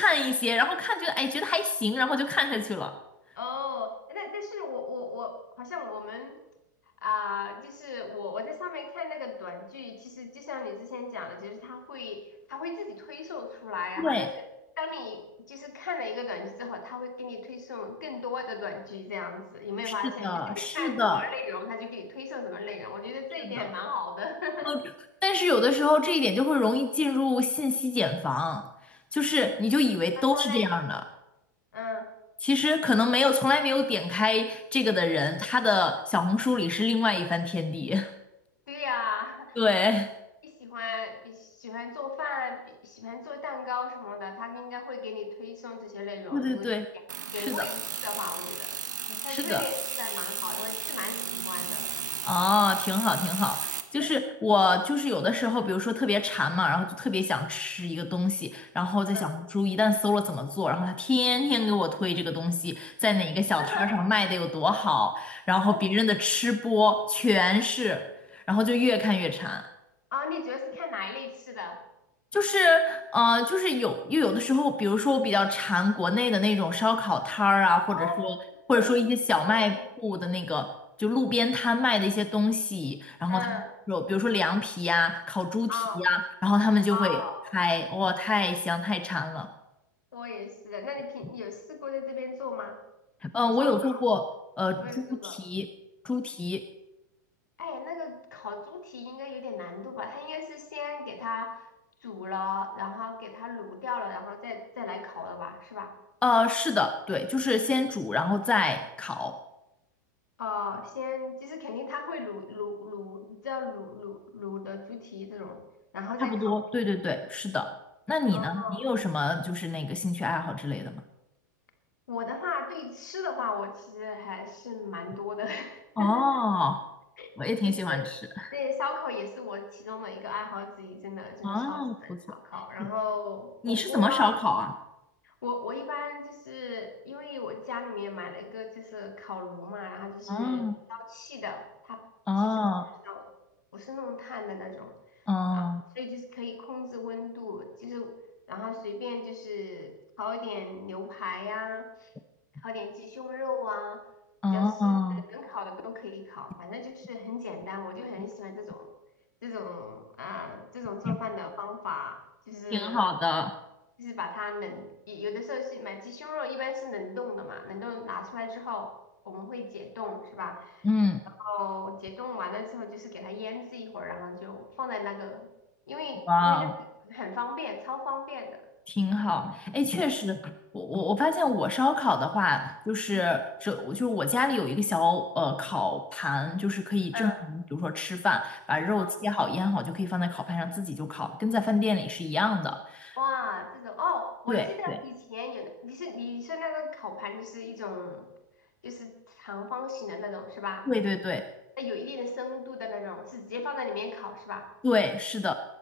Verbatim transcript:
看一些，然后看觉得哎觉得还行，然后就看下去了。哦，但但是我我我好像我们啊、呃就是我我在上面看那个短剧，其实就像你之前讲的，就是它会它会自己推送出来，然后就是对，当你就是看了一个短剧之后，它会给你推送更多的短剧，这样子有没有发现？就是是的，你看什么是的。内容，它就给你推送什么内容，我觉得这一点蛮好的。呃，但是有的时候这一点就会容易进入信息茧房，就是你就以为他都是这说嘞，样的，嗯，其实可能没有，从来没有点开这个的人，他的小红书里是另外一番天地。对呀、对，你喜欢你喜欢做饭，喜欢做蛋糕什么的，他应该会给你推送这些内容。对对对，如果你点点过一是的，次的话，我觉得，他这个也是的。是蛮好的，我是蛮喜欢的。哦，挺好，挺好。就是我，就是有的时候，比如说特别馋嘛，然后就特别想吃一个东西，然后在小红书一旦搜了怎么做，然后他天天给我推这个东西在哪个小摊儿上卖的有多好，然后别人的吃播全是，然后就越看越馋。啊，你主要是看哪一类吃的？就是呃，就是有又有的时候，比如说我比较馋国内的那种烧烤摊儿啊，或者说或者说一些小卖部的那个就路边摊卖的一些东西，然后他们嗯，有比如说凉皮呀、烤猪蹄哦呀，然后他们就会哦，拍，哇，太香太馋了。我也是的。那你平有试过在这边做吗？呃，我有做烧烤，过呃猪我也做过。蹄，猪蹄，哎，那个烤猪蹄应该有点难度吧？它应该是先给它煮了，然后给它卤掉了，然后再再来烤的吧？是吧？呃，是的，对，就是先煮然后再烤。哦，先就是肯定它会卤卤卤，你知道卤卤卤的猪蹄这种，然后再烤。差不多，对对对，是的。那你呢？你有什么就是那个兴趣爱好之类的吗？我的话，对吃的话，我其实还是蛮多的。哦，我也挺喜欢吃。对，烧烤也是我其中的一个爱好之一，真的就是超级哦，不喜欢错。烧烤。然后火你是怎么烧锅啊，烤啊？我我一般就是因为我家里面买了一个就是烤炉嘛，然后就是哦烧气的，它其实不是哦烧，不是弄炭的那种，啊，哦所以就是可以控制温度，就是然后随便就是烤一点牛排呀、烤点鸡胸肉啊，只要是哦能烤的都可以烤，反正就是很简单，我就很喜欢这种这种啊、这种做饭的方法，就挺好是的。就是把它冷，有有的时候是买鸡胸肉，一般是冷冻的嘛，冷冻拿出来之后我们会解冻，是吧？嗯，然后解冻完了之后就是给它腌制一会儿，然后就放在那个，因为因为那哇，个很方便，超方便的。挺好。哎，确实，我我我发现我烧烤的话，就是这就是我家里有一个小呃烤盘，就是可以正常，嗯，比如说吃饭，把肉切好腌好，就可以放在烤盘上自己就烤，跟在饭店里是一样的。哇，这种哦，我记对对，得以前有，你是你说那个烤盘就是一种就是长方形的那种是吧？对对对那有一定的深度的那种，是直接放在里面烤是吧？对，是的。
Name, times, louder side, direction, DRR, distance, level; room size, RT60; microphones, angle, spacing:
voice 1, 0.0-3.0 14.0-14.3 19.9-21.2 23.6-23.7 24.6-24.8 25.2-28.6 29.1-31.0 32.4-38.1 39.6-40.1 46.3-46.9 47.4-47.7 49.3-49.6 52.2-68.1 68.3-69.6 72.3-78.4 78.7-80.7 81.0-83.6 83.9-87.2 87.5-89.5 93.2-94.2 94.6-95.7 96.0-96.6 106.2-109.4 116.2-117.7 118.1-121.0 126.0-126.8 127.4-128.0 128.4-128.5 131.4-131.9 133.6-134.7 140.3-140.8 142.3-142.8 145.3-145.8 154.4-155.2 161.0-161.2 162.7-163.5 170.8-171.2 176.3-176.7 178.9-180.4 180.7-193.2 194.5-195.0 200.9-201.4 204.8-205.5, left 4 dB, 10° left, 10 dB, 1.0 m, -26 dB
voice 2, 3.4-6.4 7.0-14.4 14.8-24.8 30.2-30.7 31.7-32.1 38.7-39.6 40.4-46.7 47.3-48.7 49.1-51.9 54.0-54.1 59.1-59.3 63.6-64.0 65.7-65.8 70.1-71.8 77.9-78.3 78.8-79.0 79.4-79.8 83.3-83.7 85.7-86.0 86.9-87.5 90.1-92.8 93.4-94.0 94.8-95.4 97.6-101.7 102.0-105.9 110.4-115.6 115.9-116.6 118.3-118.9 122.1-126.4 127.2-127.3 127.6-128.1 128.5-134.4 135.2-142.0 142.4-142.5 143.0-143.3 143.7-144.9 145.5-145.6 146.0-148.2 148.5-152.1 152.6-154.0 154.5-158.9 159.4-162.2 162.5-163.1 164.0-168.9 169.2-170.9 171.4-175.5 175.9-176.7 177.0-178.6 180.1-180.2 183.1-183.2 187.1-187.4 189.0-189.1 193.2-198.3 198.8-200.9 201.8-204.7, left 5 dB, 70° left, 6 dB, 2.2 m, -36 dB
sound 1, 47.1-53.8, right 7 dB, 70° right, 1.2 m, -34 dB
19.0 x 14.0 x 4.3 m, 0.93 s
figure-of-eight pair, 95°, 10 cm